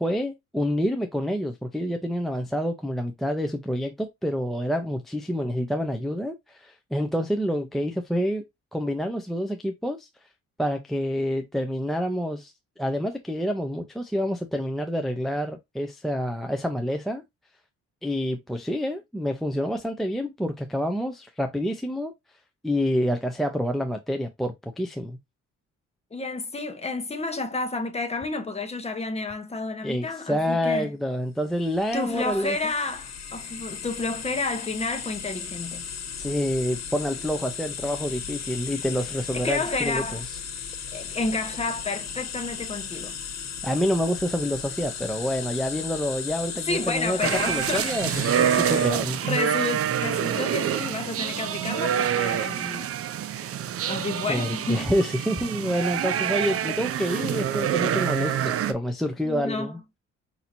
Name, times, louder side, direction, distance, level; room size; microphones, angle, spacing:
voice 1, 0.0-8.4 8.7-10.1 10.6-17.2 18.0-22.1 22.6-25.2 29.8-32.6 36.1-40.4 43.6-49.2 54.3-59.8, equal, ahead, 0.5 m, -28 dB
voice 2, 26.1-30.9 31.9-35.9 39.3-40.2 40.9-43.2 46.7-47.9 49.2-52.9 53.9-54.9 59.2-59.7, left 3 dB, 20° left, 1.0 m, -30 dB
sound 1, 31.6-48.9, left 7 dB, 60° left, 1.5 m, -36 dB
Flock of Sheep in Park (English Garden) in Munich, 47.2-58.7, right 9 dB, 50° right, 0.5 m, -26 dB
5.7 x 2.8 x 2.6 m
cardioid pair, 90°, 30 cm